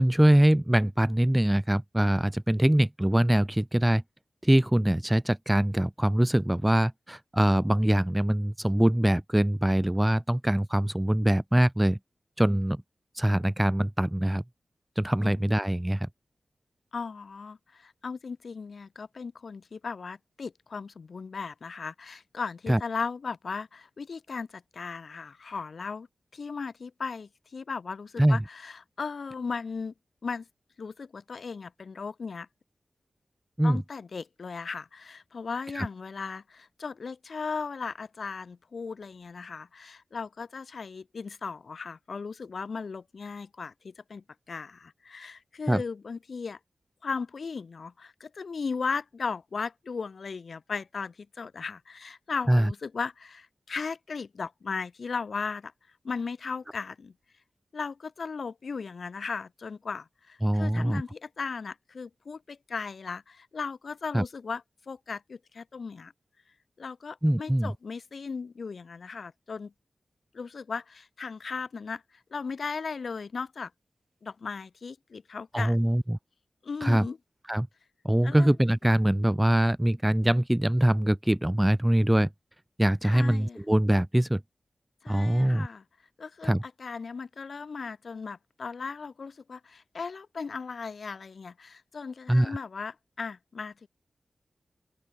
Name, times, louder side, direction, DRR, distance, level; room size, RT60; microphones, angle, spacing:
voice 1, 0.0-4.0 4.4-12.0 12.4-12.8 13.2-14.4 15.0-16.1 22.7-22.8 28.2-28.4 33.6-33.8 35.7-35.9 45.7-45.8 52.5-52.7 60.4-61.0 64.1-64.2 67.2-67.7 75.5-76.2 76.8-77.1 77.5-77.7 78.0-82.3 82.8-84.4 85.1-85.7 86.4-86.6 92.3-92.6, right 1 dB, 10° right, 0.8 m, -23 dB
voice 2, 16.9-26.1 26.3-29.9 30.2-30.5 30.8-32.5 33.6-46.6 47.0-55.7 56.0-57.1 57.7-66.1 66.8-69.7 70.3-73.7 74.2-75.9 76.6-77.2 78.2-78.5 83.0-83.6 85.0-85.8 86.2-93.9, left 5 dB, 70° left, 5.3 m, -37 dB
open air
cardioid pair, 50°, 0 cm